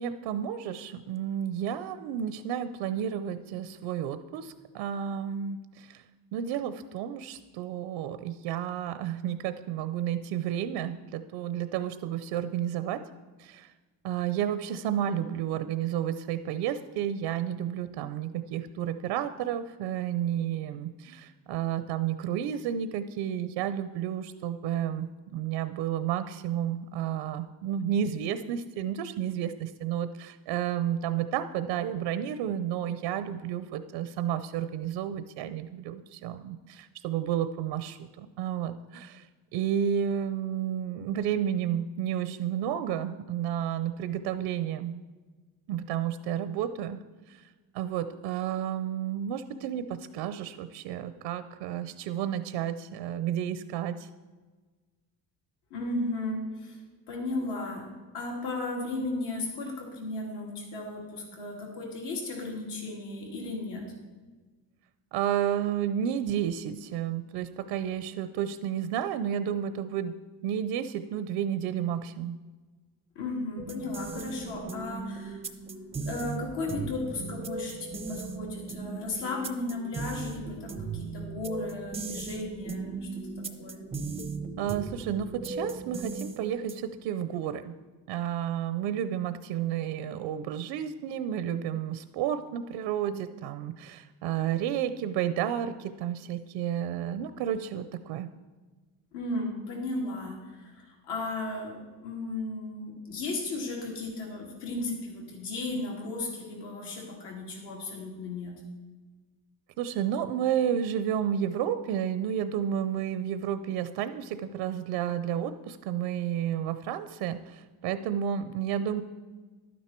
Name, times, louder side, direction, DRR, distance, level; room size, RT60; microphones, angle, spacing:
voice 1, 0.0-6.0 6.3-13.0 13.4-13.7 14.0-39.3 39.5-45.0 45.7-47.0 47.3-47.4 47.7-54.1 65.1-70.1 70.4-72.4 84.6-87.7 88.1-98.3 109.8-119.0, right 10 dB, 85° right, 11 dB, 0.6 m, -31 dB
voice 2, 55.7-56.8 57.1-57.9 58.1-63.9 73.1-75.5 76.1-83.8 99.1-108.5, left 2 dB, 75° left, -1 dB, 3.1 m, -35 dB
sound 1, 73.6-87.0, right 4 dB, 15° right, 0.5 m, -38 dB
11.5 x 9.3 x 4.4 m, 1.3 s
cardioid pair, 160°, 43 cm